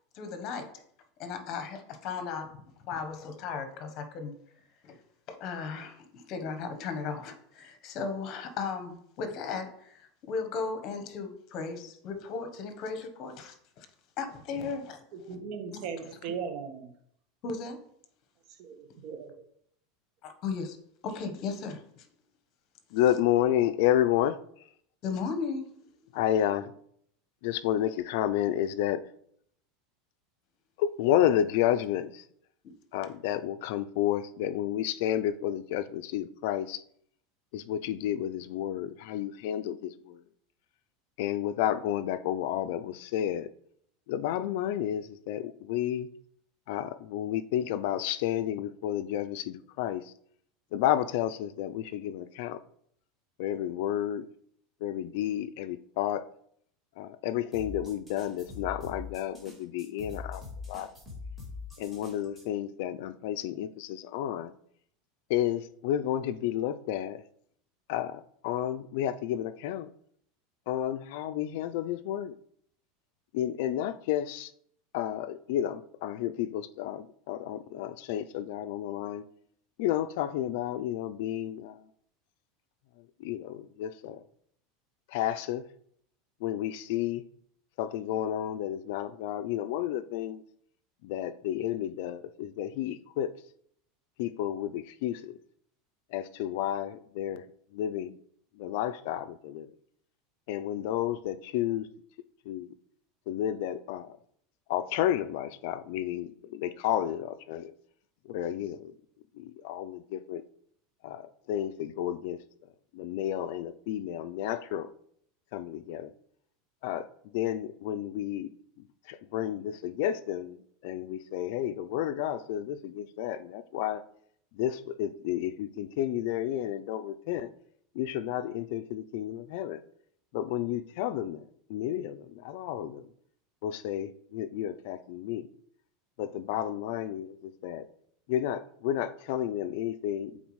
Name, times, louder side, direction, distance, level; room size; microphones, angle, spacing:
voice 1, 0.1-0.8 1.2-2.5 2.9-4.3 4.8-5.0 5.3-13.9 14.2-15.0 15.7-15.9 17.4-17.8 20.2-20.8 21.0-22.1 25.0-25.8, left 5 dB, 45° left, 1.0 m, -36 dB
voice 2, 15.1-16.9 18.6-19.4, right 6 dB, 50° right, 1.1 m, -38 dB
voice 3, 22.9-24.4 26.1-26.7 27.4-29.0 30.8-32.2 32.9-36.8 37.5-40.2 41.2-43.5 44.1-46.1 46.7-50.1 50.7-52.6 53.4-54.3 54.8-56.3 57.0-60.9 61.8-64.5 65.3-67.2 67.9-69.9 70.7-72.4 73.3-74.5 74.9-79.2 79.8-81.8 83.2-84.2 85.1-85.6 86.4-87.2 87.8-90.4 91.0-93.3 94.2-95.4 96.1-97.5 97.7-98.2 98.6-99.7 100.5-101.9 102.5-102.7 103.3-104.2 104.7-107.7 108.3-108.9 109.3-110.4 111.0-112.4 112.9-114.9 115.5-116.1 116.8-118.5 118.8-124.0 124.5-127.5 127.9-129.8 130.3-131.4 131.7-133.1 133.6-135.5 136.2-137.9 138.3-140.4, left 11 dB, 65° left, 0.4 m, -31 dB
sound 1, 57.5-62.4, left 4 dB, 5° right, 2.1 m, -43 dB
7.9 x 3.8 x 3.2 m
supercardioid pair, 150°, 0 cm